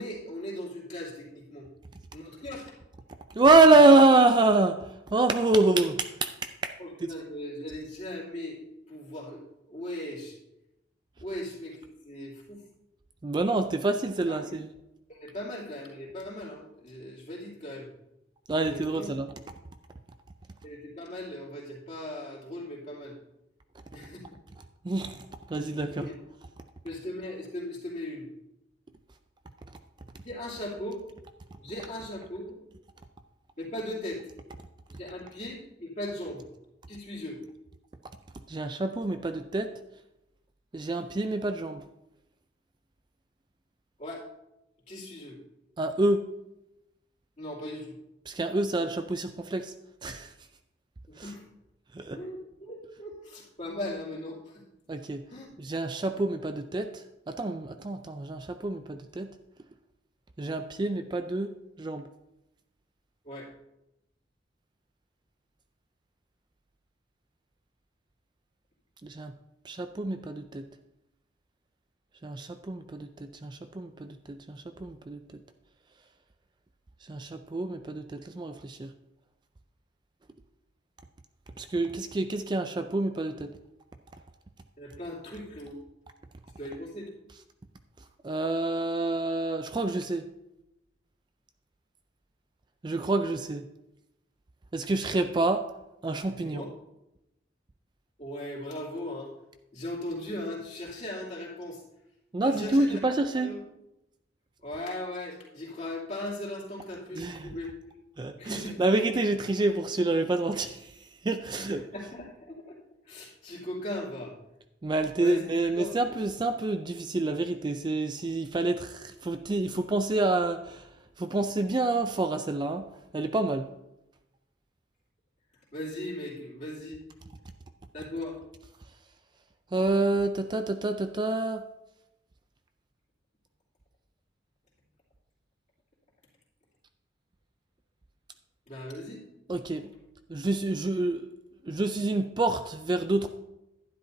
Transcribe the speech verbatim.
On est dans une cage techniquement. Voilà. Bravo. J'allais jamais pouvoir. Wesh. Wesh, mec, c'est fou. Bah non, c'était facile celle-là. C'est... Elle est pas mal quand même, elle est pas mal. Hein. Je, je valide quand même. Ah, elle était drôle celle-là. Elle était pas mal, on va dire pas drôle, mais pas mal. Vas-y, d'accord. Je te mets, je te, je te mets une. J'ai un chapeau, j'ai un chapeau, mais pas de tête. J'ai un pied et pas de jambes. Qui suis-je? J'ai un chapeau, mais pas de tête. J'ai un pied, mais pas de jambes. Ouais. Qui suis-je? Un E. Non, pas du tout. Parce qu'un E, ça a le chapeau circonflexe. Pas mal, hein, mais non. Ok. J'ai un chapeau, mais pas de tête. Attends, attends, attends. J'ai un chapeau, mais pas de tête. J'ai un pied, mais pas de jambes. Ouais. J'ai un chapeau, mais pas de tête. J'ai un chapeau, mais pas de tête. J'ai un chapeau, mais pas de tête. J'ai un chapeau, mais pas de tête. J'ai un chapeau, mais pas de tête. Laisse-moi réfléchir. Parce que qu'est-ce qui est, qu'est-ce qui a un chapeau, mais pas de tête? Il y a plein de trucs, frérot. Tu dois y penser. Euh... Je crois que je sais. Je crois que je sais. Est-ce que je serais pas un champignon? Ouais, bravo, hein. J'ai entendu, hein. Tu cherchais, hein, ta réponse. Non, du tout, je n'ai pas cherché. Ouais, ouais, j'y croyais pas un seul instant que t'as pu trouver. La vérité, j'ai triché pour celui-là, je vais pas te mentir. Tu coquin, va. Mais, ouais, mais, mais c'est un peu, c'est un peu difficile, la vérité. C'est, si, il fallait être, faut, il faut penser à, faut penser bien fort à celle-là. Hein. Elle est pas mal. Vas-y, mec, vas-y. À toi. Euh, tata, tata, tata. Bah, vas-y. Ok. Je suis, je, je suis une porte vers d'autres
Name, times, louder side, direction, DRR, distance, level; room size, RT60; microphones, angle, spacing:
voice 1, 0.0-1.7 2.1-2.7 6.8-8.6 8.9-10.4 11.2-12.6 14.3-14.6 15.1-17.9 18.6-19.1 20.6-23.1 23.9-24.2 25.9-26.2 26.8-28.3 30.2-31.0 31.6-32.6 33.6-34.2 34.9-36.4 36.9-37.4 44.0-44.2 44.9-45.4 47.4-48.0 51.1-51.4 52.1-54.6 55.3-55.5 63.2-63.5 84.8-85.8 86.6-87.1 96.3-96.7 98.2-99.3 99.7-101.8 102.4-103.0 103.4-103.6 104.6-107.9 108.4-108.8 111.5-112.8 113.0-114.3 115.2-115.4 115.7-115.9 125.7-127.0 127.9-128.4 138.7-139.2, left 1 dB, 40° left, -5 dB, 2.8 m, -38 dB
voice 2, 3.3-6.7 13.2-14.7 18.5-19.3 24.8-26.1 38.5-39.7 40.7-41.8 45.8-46.3 48.3-49.7 50.0-50.3 51.2-51.3 51.9-52.2 54.9-55.2 55.6-59.3 60.4-61.5 61.8-62.1 69.0-69.3 69.6-70.7 72.2-75.4 77.0-78.9 81.6-83.5 88.2-90.3 92.8-93.7 94.7-95.6 96.0-96.6 102.3-103.6 107.2-107.5 108.2-111.0 111.2-111.8 114.8-120.9 121.2-122.9 123.1-123.7 129.7-131.6 139.5-139.9 140.3-141.3 141.6-143.3, right 2 dB, 25° right, 8 dB, 0.4 m, -27 dB
11.5 x 10.0 x 2.7 m, 0.88 s
head